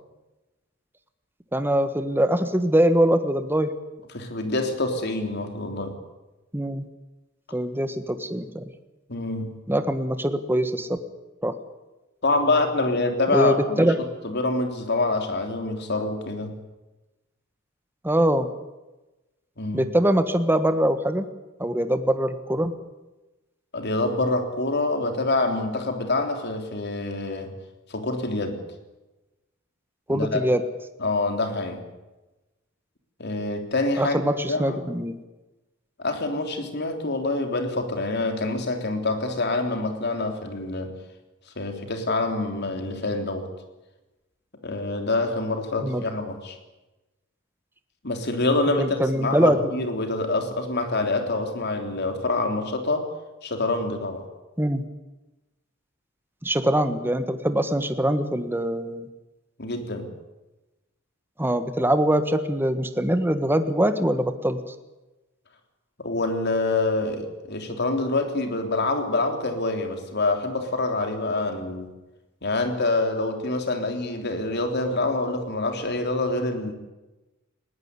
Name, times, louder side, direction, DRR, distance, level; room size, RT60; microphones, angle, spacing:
voice 1, 1.5-3.7 6.5-6.8 7.5-8.6 9.7-11.0 11.4-11.5 13.3-13.9 18.0-18.5 19.7-21.3 21.6-22.7 30.1-30.6 34.0-35.1 45.8-46.0 48.7-49.7 54.6-54.8 56.4-59.1 61.4-64.6, right 1 dB, 10° right, 9 dB, 1.4 m, -23 dB
voice 2, 4.1-5.9 9.1-9.5 12.2-16.6 19.6-19.8 21.6-21.7 23.7-27.5 27.9-28.6 30.1-30.5 31.0-31.8 33.2-34.2 34.5-34.8 36.0-40.9 41.6-43.5 44.6-46.6 48.0-53.1 53.4-54.2 59.6-60.1 66.0-71.9 72.4-76.7, left 2 dB, 55° left, 5 dB, 3.5 m, -26 dB
20.0 x 18.5 x 9.8 m, 1.1 s
head